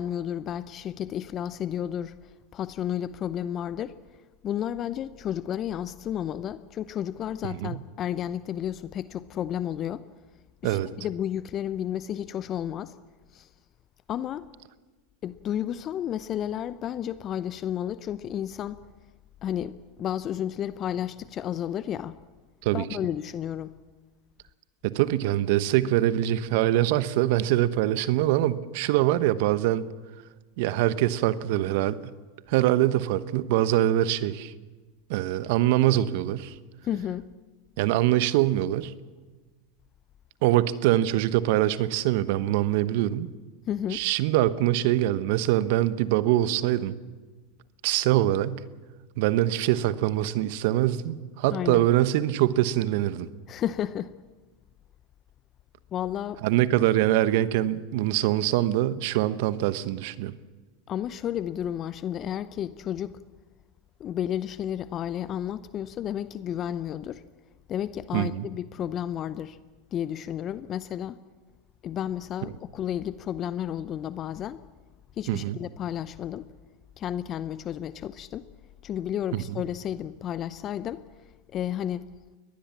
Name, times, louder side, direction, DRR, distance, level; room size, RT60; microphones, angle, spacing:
voice 1, 0.0-3.9 4.4-10.0 10.6-12.9 13.3-13.5 14.1-14.5 15.2-18.8 19.4-22.2 22.7-23.7 36.8-37.3 43.7-44.0 51.5-51.9 53.5-54.1 55.9-56.4 60.9-63.2 64.0-67.2 67.7-69.6 69.9-71.2 71.8-74.6 75.2-76.5 77.0-78.4 78.8-81.0 81.5-82.0, left 10 dB, 40° left, 15 dB, 0.7 m, -32 dB
voice 2, 24.8-29.9 30.6-32.1 32.5-34.5 35.1-36.5 37.8-38.9 40.4-43.3 43.9-47.0 47.8-48.6 49.2-53.3 56.4-60.3 68.1-68.5 75.3-75.6 79.3-79.6, right 14 dB, 65° right, 15 dB, 1.0 m, -24 dB
22.5 x 19.0 x 7.4 m, 1.3 s
hypercardioid pair, 95°, 0 cm